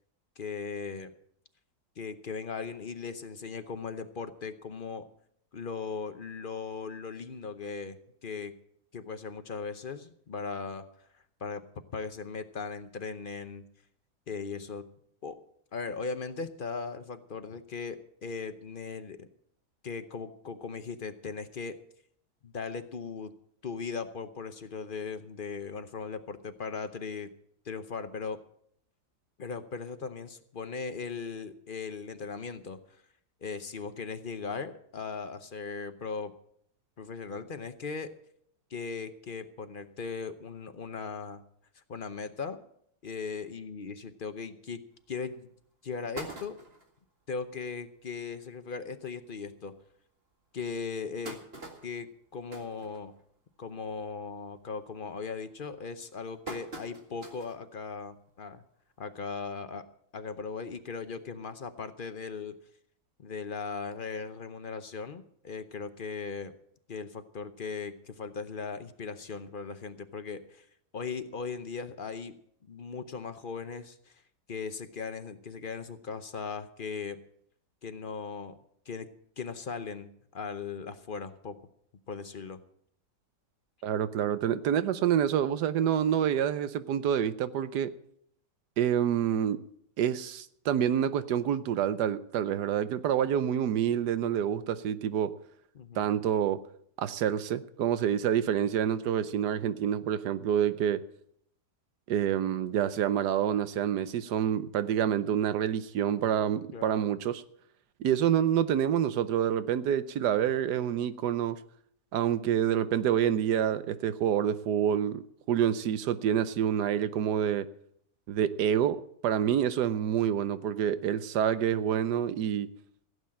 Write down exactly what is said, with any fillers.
que, que, que venga alguien y les enseñe cómo el deporte, cómo lo, lo, lo lindo que, que, que puede ser muchas veces para, para, para que se metan, entrenen eh, y eso. O- a ver, obviamente está el factor de que, eh, ne- que como, co- como dijiste, tenés que darle tu, tu vida, por, por decirlo de, de una forma, al deporte para tri- triunfar, pero... Pero, pero eso también supone el, el entrenamiento. Eh, si vos querés llegar a, a ser pro, profesional, tenés que, que, que ponerte un- una, una meta eh, y decirte, ok, qui- quiero llegar a esto, tengo que, que sacrificar esto y esto y esto que, eh, que como, como, ca- como había dicho, es algo que hay poco a- acá, a- acá, a- acá en Paraguay y creo yo que más aparte del, de la re- remuneración, eh, creo que, que el factor que, que falta es la inspiración para la gente, porque hoy, hoy en día hay mucho más jóvenes que se quedan en, que se quedan en sus casas, que que no, que, que no salen al, afuera, por, por decirlo. Claro, claro, ten- tenés razón en eso. Vos sabés que no, no veía desde ese punto de vista porque em, es también una cuestión cultural, tal, tal vez, ¿verdad? Que el paraguayo es muy humilde, no le gusta así, tipo, Ujú, tanto hacerse, como se dice, a diferencia de nuestros vecinos argentinos, por ejemplo, de que em, ya sea Maradona, sea Messi, son prácticamente una religión para, para claro. muchos. Y eso no, no tenemos nosotros. De repente Chilaver es un ícono, aunque de repente hoy en día este jugador de fútbol, Julio Enciso, tiene así un aire como de, de ego. Para mí eso es muy bueno porque él sabe que es bueno y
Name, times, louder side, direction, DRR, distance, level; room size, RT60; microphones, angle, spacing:
voice 1, 0.4-1.1 2.0-5.1 5.5-8.5 8.9-10.9 11.1-11.6 11.9-13.6 14.3-14.8 15.2-15.4 15.7-19.3 19.8-21.8 22.4-23.3 23.6-27.3 27.6-28.4 29.4-32.8 33.4-36.3 37.0-38.1 38.7-41.4 41.7-42.6 43.0-45.5 45.8-46.6 47.3-49.7 50.5-51.4 51.8-53.1 53.6-58.6 59.0-59.9 60.1-62.6 63.2-66.5 66.9-70.6 70.9-72.4 72.7-74.1 74.5-77.2 77.8-78.6 78.9-79.1 79.4-81.6 82.1-82.6 95.7-96.0 106.7-107.0, left 5 dB, 45° left, 10 dB, 0.7 m, -38 dB
sound 1, 45.0-45.1 45.6-45.7 45.9-47.0 47.5-47.6 47.9-48.0 48.3-48.5 49.2-49.3 49.8-49.9 50.7-53.5 53.9-54.2 54.6-55.0 55.6-57.6 58.0-58.1 59.3-59.4, right 2 dB, 35° right, 2.2 m, -45 dB
voice 2, 83.8-87.9 88.8-89.6 90.0-95.3 96.0-96.6 97.0-101.0 102.1-107.4 108.0-111.6 112.1-117.7 118.3-122.7, right 9 dB, 80° right, 14 dB, 1.3 m, -27 dB
16.0 x 8.2 x 7.5 m, 0.69 s
omnidirectional pair, 1.8 m